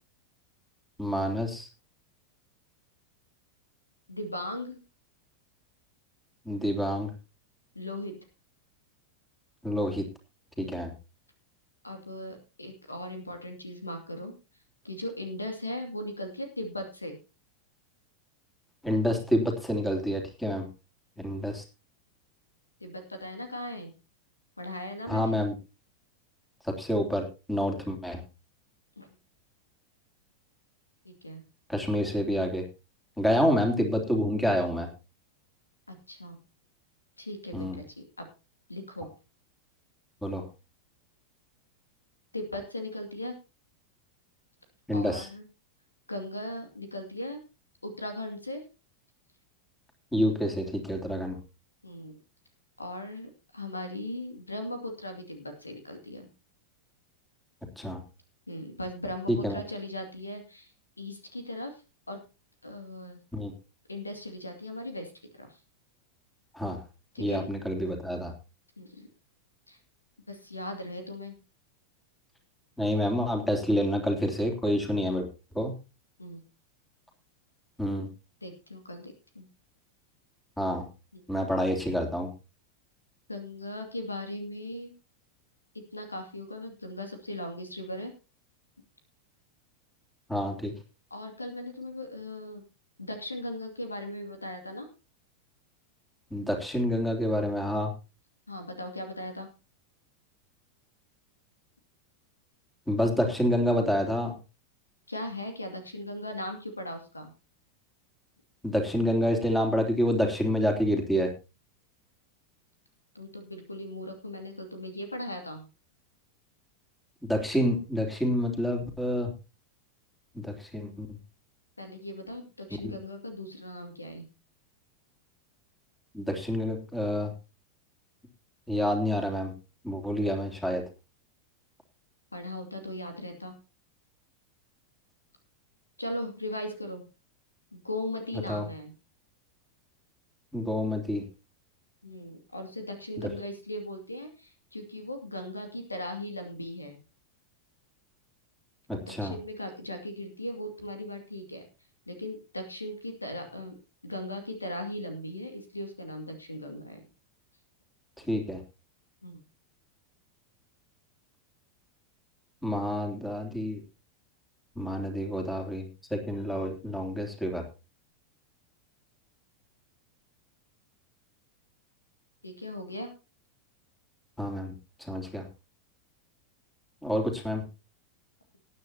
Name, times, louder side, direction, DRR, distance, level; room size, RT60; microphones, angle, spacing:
voice 1, 1.0-1.7 6.4-7.1 9.6-10.0 10.6-10.9 18.8-20.7 21.2-21.6 25.1-25.5 26.6-28.2 31.7-32.6 33.2-34.9 37.5-37.8 40.2-40.5 44.9-45.3 50.1-51.4 57.8-58.0 59.3-59.6 63.3-63.5 66.5-66.8 67.2-68.3 72.8-75.3 75.5-75.7 77.8-78.1 80.6-80.9 81.3-82.3 90.3-90.7 96.3-97.9 102.9-104.3 108.6-111.3 117.2-119.3 120.3-121.1 122.8-122.9 126.1-127.3 128.7-129.5 129.8-130.8 138.5-138.6 140.5-141.2 143.2-143.3 149.1-149.4 158.2-158.6 162.6-163.8 164.7-167.6 174.4-174.7 175.0-175.5 177.0-177.6, equal, 5° left, 2 dB, 3.2 m, -28 dB
voice 2, 4.1-4.8 7.7-8.2 10.6-10.9 11.8-14.3 14.8-17.2 22.8-23.9 24.6-25.4 29.0-29.1 31.0-31.4 35.9-36.4 37.2-38.3 38.7-39.1 42.3-43.3 44.9-45.4 46.1-47.4 47.8-48.6 51.8-52.2 52.8-56.3 58.5-60.7 61.0-61.8 62.1-62.2 62.6-63.2 63.9-65.1 65.4-65.6 67.1-67.5 68.8-69.1 69.7-69.8 70.3-71.3 76.2-76.4 78.4-79.5 81.1-81.2 83.3-84.9 85.9-88.1 91.1-92.6 93.0-94.9 98.5-99.5 105.1-107.3 113.1-115.7 121.8-124.3 132.3-133.5 136.0-137.1 137.7-138.9 142.0-147.0 148.9-151.7 152.1-153.8 154.0-157.0 159.2-159.4 172.4-173.1, left 1 dB, 80° left, 6 dB, 2.4 m, -38 dB
20.0 x 9.7 x 2.9 m, 0.30 s
figure-of-eight pair, 90°, 0 cm